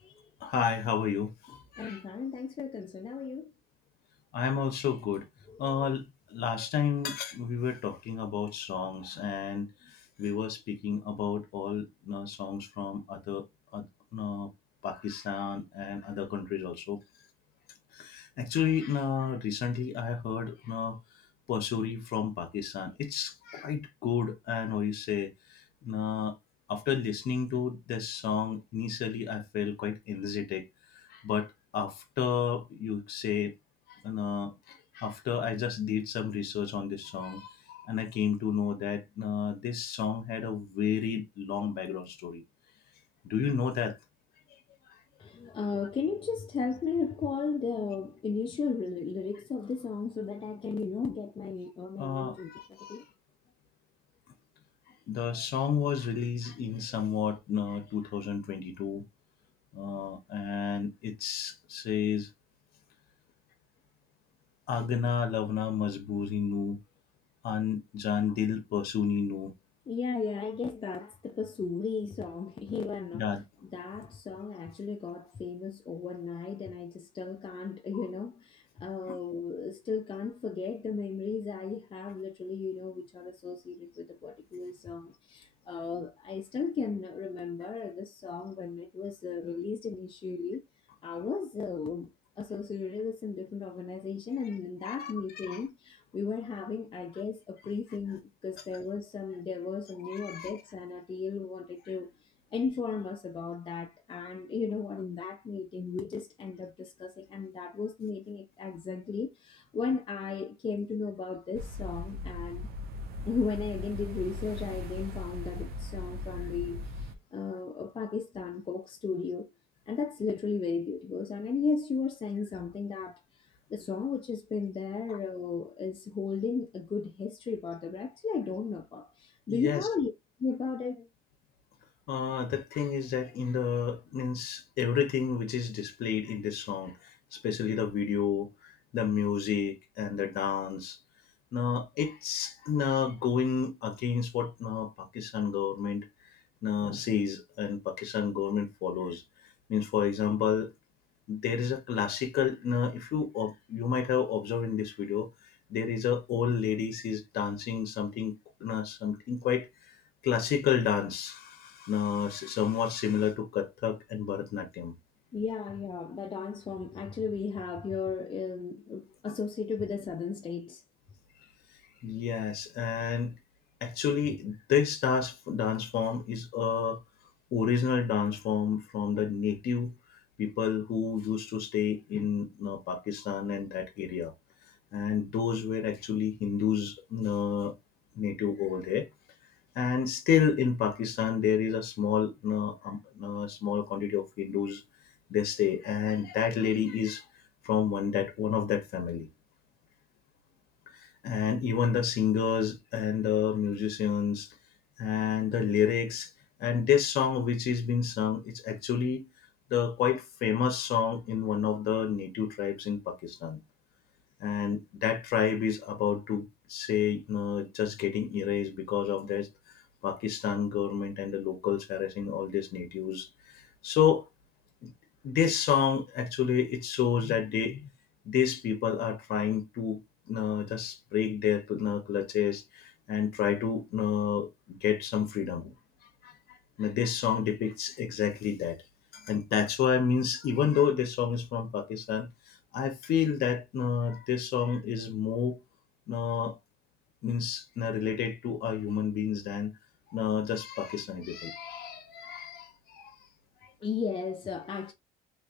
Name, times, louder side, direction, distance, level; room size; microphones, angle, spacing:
voice 1, 0.4-2.0 4.3-5.3 5.6-6.0 6.3-13.4 13.7-13.8 14.1-14.5 14.8-17.0 17.9-21.0 21.5-26.3 26.7-30.6 31.1-33.5 34.0-42.4 43.2-44.0 51.9-53.0 55.1-59.0 59.7-62.3 64.7-66.8 67.4-69.5 73.1-73.4 77.9-78.1 79.1-79.2 94.4-95.6 97.9-98.0 98.6-98.7 100.0-100.6 101.9-102.0 125.1-125.2 129.5-129.9 132.1-141.0 141.5-146.0 146.6-149.2 149.7-150.7 151.3-155.3 155.7-158.3 158.6-159.7 160.2-164.9 169.3-169.4 172.0-173.4 173.8-177.0 177.5-179.9 180.4-184.3 184.9-187.8 188.1-189.1 189.7-194.8 195.3-197.3 197.6-199.3 200.9-204.5 205.0-206.3 206.6-209.3 209.7-213.6 214.4-219.5 220.0-224.3 224.8-224.9 225.2-227.9 228.3-230.0 230.3-235.7 236.2-236.3 236.8-238.8 239.1-245.6 246.1-246.6 247.2-249.7 250.1-253.1, left 8 dB, 65° left, 0.8 m, -30 dB
voice 2, 1.8-3.5 5.6-5.9 45.2-52.5 52.9-53.0 69.9-73.3 73.7-90.6 91.0-92.1 92.4-102.1 102.5-112.7 113.3-119.5 119.9-123.2 123.7-130.1 130.4-131.1 165.3-170.8 253.8-254.9, left 5 dB, 30° left, 0.5 m, -35 dB
sound 1, 111.5-117.2, left 2 dB, 65° right, 0.7 m, -38 dB
3.2 x 3.1 x 2.5 m
cardioid pair, 110°, 17 cm